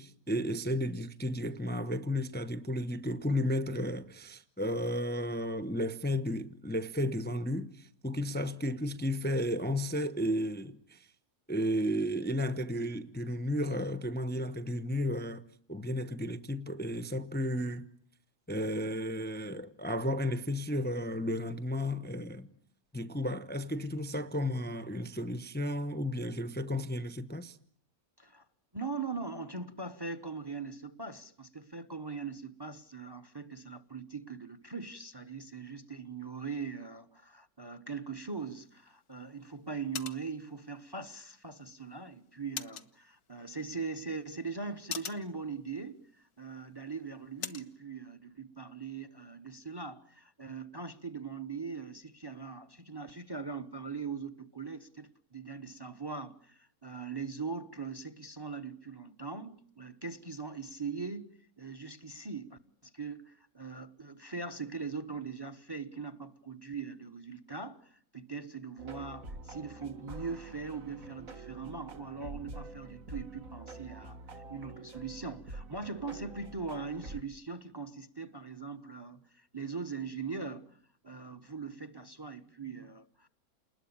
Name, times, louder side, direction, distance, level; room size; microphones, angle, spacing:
voice 1, 0.0-11.1 11.5-17.9 18.5-22.5 22.9-27.6, equal, 10° left, 0.8 m, -33 dB
voice 2, 28.7-80.8 81.0-83.3, right 4 dB, 20° right, 1.0 m, -41 dB
sound 1, 38.3-47.8, left 7 dB, 85° left, 1.9 m, -48 dB
sound 2, 68.8-77.2, right 2 dB, 60° right, 2.2 m, -47 dB
29.0 x 21.0 x 8.8 m
omnidirectional pair, 1.6 m